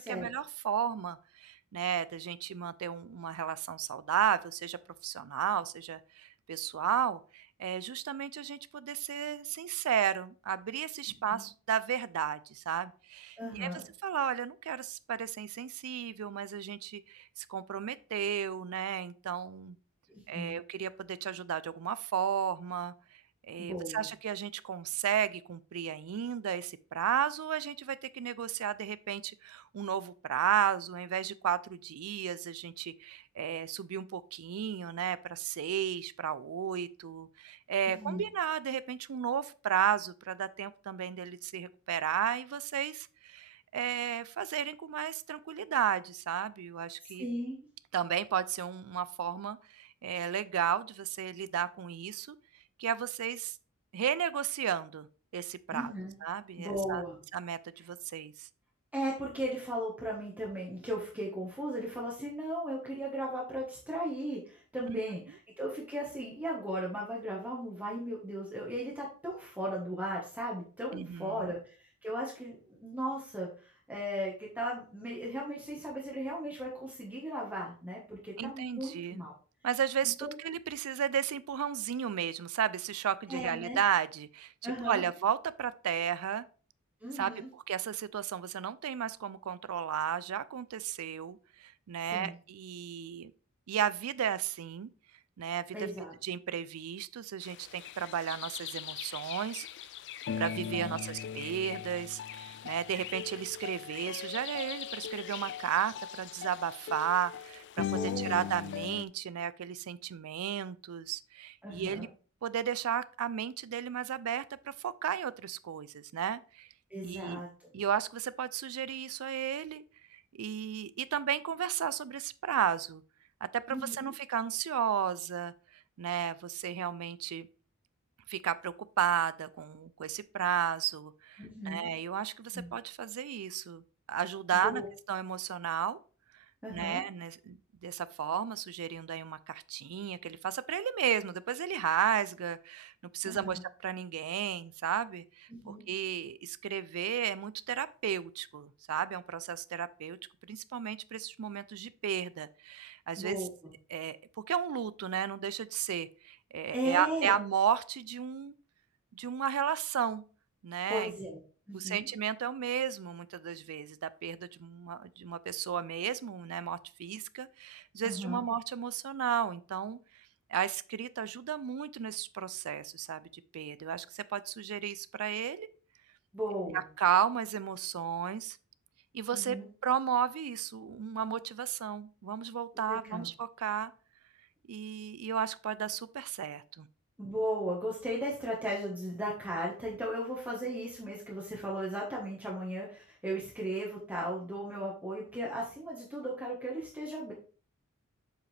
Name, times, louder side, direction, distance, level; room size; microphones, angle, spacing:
voice 1, 0.0-13.7 14.0-19.8 20.3-22.9 23.5-47.2 47.9-52.4 52.8-53.6 53.9-55.1 55.3-55.9 56.2-57.0 57.3-58.5 64.9-65.0 70.9-71.5 78.4-79.2 79.6-84.5 84.8-86.4 87.1-93.3 93.7-94.9 95.4-95.8 96.2-99.7 100.4-112.1 112.4-116.7 117.0-117.4 117.7-119.8 120.1-123.0 123.4-125.5 126.0-127.5 128.3-133.8 134.1-134.8 135.1-136.0 136.7-150.2 150.5-153.4 153.9-158.5 159.1-160.2 160.6-161.2 161.7-170.0 170.5-175.7 176.7-178.6 179.1-179.6 179.8-183.9 184.7-186.9, right 9 dB, 85° right, 0.4 m, -33 dB
voice 2, 13.4-13.8 20.1-20.6 23.6-24.1 37.9-38.2 47.2-47.6 55.7-56.1 56.6-57.2 58.9-79.3 80.0-80.4 83.3-83.8 84.6-85.0 87.0-87.5 92.1-92.3 95.7-96.1 100.5-101.0 107.9-108.5 111.6-112.1 116.9-117.5 123.7-124.1 131.4-131.9 132.5-132.7 134.5-134.9 136.6-137.0 143.2-143.6 145.5-145.8 153.2-153.7 156.7-157.3 160.9-161.4 161.7-162.1 168.0-168.4 176.3-176.8 179.3-179.7 182.9-183.3 187.2-197.3, right 1 dB, 10° right, 1.4 m, -37 dB
sound 1, 97.4-109.0, left 9 dB, 55° left, 0.3 m, -40 dB
7.6 x 5.0 x 3.3 m
head